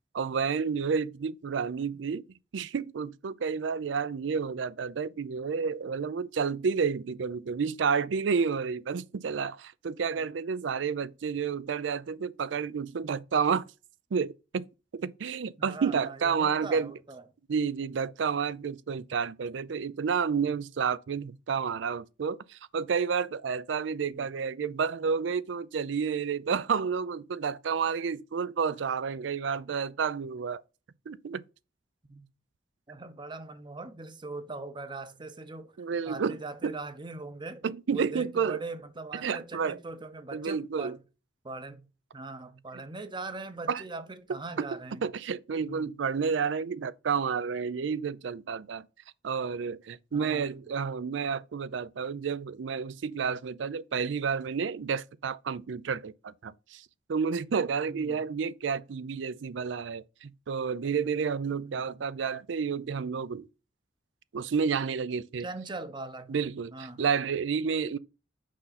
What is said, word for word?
और वैन जो है इतनी पुरानी थी कि उसको कई बार यार ये हो जाता था कि जो है मतलब वो चलती नहीं थी, कभी कभी स्टार्ट ही नहीं हो रही, पता चला। तो क्या करते थे सारे बच्चे जो है उतर जाते थे, पकड़ के उसको धक्का मारते थे। और हाँ, ये धक्का मार होता है कर, होता है। जी जी, धक्का मार के उसको स्टार्ट करते। तो इतना हमने उस क्लास में धक्का मारा उसको। और कई बार तो ऐसा भी देखा गया कि बंद हो गई तो वो चली ही नहीं रही, तो हम लोग उसको धक्का मार के स्कूल पहुंचा रहे हैं, कई बार तो ऐसा भी हुआ। बड़ा मनमोहक दृश्य होता होगा, रास्ते से जो आते बिल्कुल। जाते राहगीर होंगे वो देख के बिल्कुल। बड़े मतलब आश्चर्यचकित होते होंगे, बट बच्चे पढ़ बिल्कुल। पढ़ हाँ, पढ़ने जा रहे हैं बच्चे या फिर कहाँ जा रहे हैं। बिल्कुल, हम्म, पढ़ने जा रहे हैं कि धक्का मार रहे हैं, यही सब चलता था। और मैं हाँ हाँ, मैं आपको बताता हूँ, जब मैं उसी क्लास में था जब पहली बार मैंने डेस्कटॉप कंप्यूटर देखा था, तो मुझे लगा था कि हम्म, यार ये क्या टीवी जैसी भला है। तो धीरे धीरे हम लोग क्या होता, आप जानते ही हो कि हम लोग उसमें जाने लगे थे। चंचल बालक। बिल्कुल, हाँ लाइब्रेरी में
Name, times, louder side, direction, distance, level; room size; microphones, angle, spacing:
voice 1, 0.1-2.2 2.5-13.7 14.1-14.7 14.9-16.9 17.5-30.6 31.1-31.4 35.8-36.4 36.6-36.7 37.6-38.6 39.1-39.8 40.3-41.0 43.7-43.8 44.6-48.9 49.2-63.5 64.3-65.5 66.3-68.0, right 6 dB, 70° right, 0.4 m, -30 dB
voice 2, 15.6-17.2 24.1-24.3 32.1-32.3 32.9-35.7 36.1-37.6 37.9-41.0 41.4-41.9 42.1-45.1 45.7-45.9 50.1-50.5 57.9-58.2 61.5-62.0 65.4-66.4 66.7-67.0, right 3 dB, 25° right, 0.7 m, -41 dB
6.4 x 5.4 x 4.1 m
head